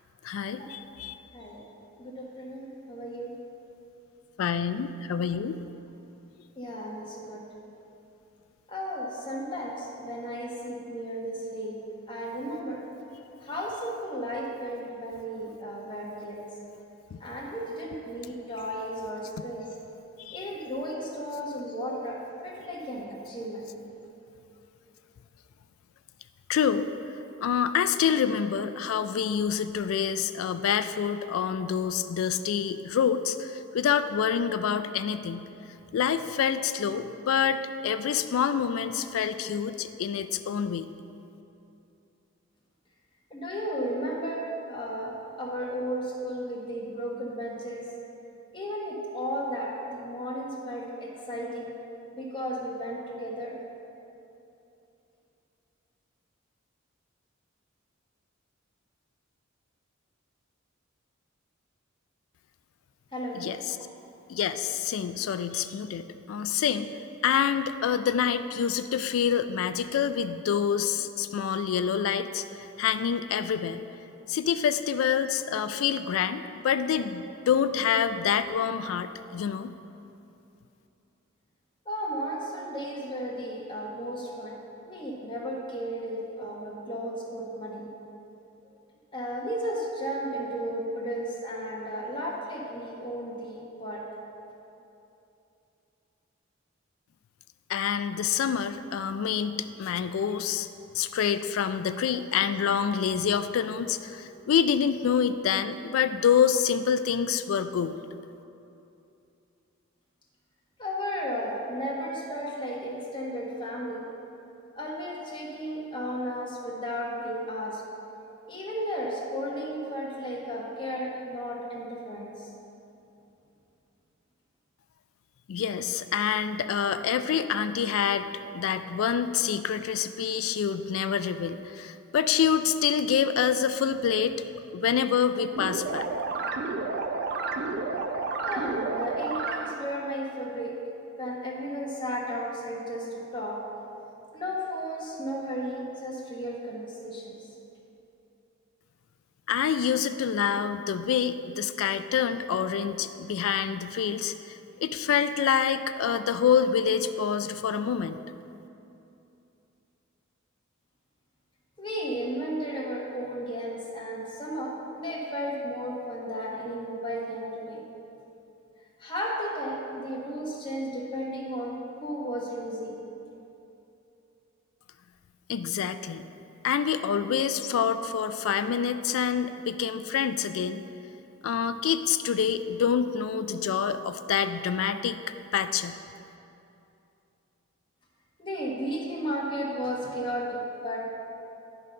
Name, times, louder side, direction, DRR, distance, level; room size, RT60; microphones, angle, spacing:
voice 1, 0.2-1.1 4.4-5.6 17.1-17.2 20.2-20.5 26.5-26.9 27.4-35.5 35.9-40.9 63.3-63.8 64.3-66.9 67.2-72.5 72.8-73.8 74.3-79.7 97.7-100.7 100.9-108.0 125.5-128.3 128.5-134.3 134.7-136.1 149.5-158.2 175.5-176.2 176.6-180.8 181.4-185.2 185.5-186.0, left 8 dB, 80° left, 11 dB, 0.3 m, -27 dB
voice 2, 1.3-1.7 2.0-3.4 6.6-7.4 8.7-11.8 12.1-12.8 13.4-16.4 17.2-19.7 20.3-23.7 43.3-47.9 48.5-51.7 52.1-53.5 63.1-63.4 81.9-84.5 84.8-87.9 89.1-94.0 110.8-114.0 114.7-117.8 118.5-122.4 138.4-140.7 141.2-143.6 144.3-147.4 161.8-167.8 169.0-172.9 188.4-191.0, equal, 25° left, -3 dB, 1.1 m, -34 dB
sound 1, 135.6-140.0, right 3 dB, 50° right, 0.5 m, -31 dB
11.0 x 3.9 x 5.4 m, 2.8 s
head